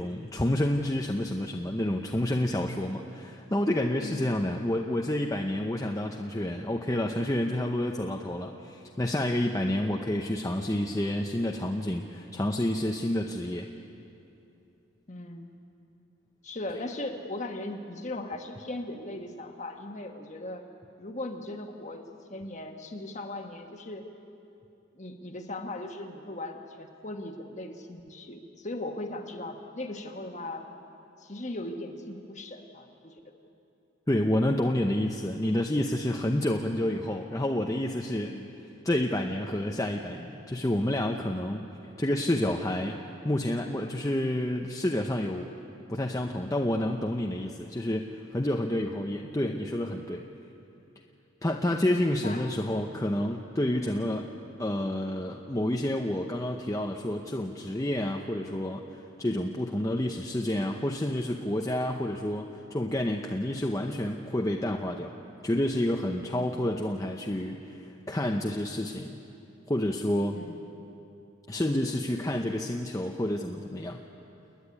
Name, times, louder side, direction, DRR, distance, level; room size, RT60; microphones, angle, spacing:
voice 1, 0.0-13.7 34.1-38.3 38.8-41.6 42.0-43.0 43.2-45.5 45.9-50.3 51.4-54.3 54.6-65.1 65.4-69.2 69.7-70.4 71.5-74.0, left 1 dB, 15° left, 1 dB, 0.7 m, -29 dB
voice 2, 13.3-13.6 15.1-15.5 16.4-20.6 21.0-22.0 22.3-24.0 24.9-30.7 31.2-33.2 38.3-38.6 52.2-52.5 53.8-54.0 66.3-66.7 70.3-70.9, left 2 dB, 35° left, 4 dB, 1.4 m, -39 dB
29.0 x 10.0 x 9.9 m, 2.8 s
head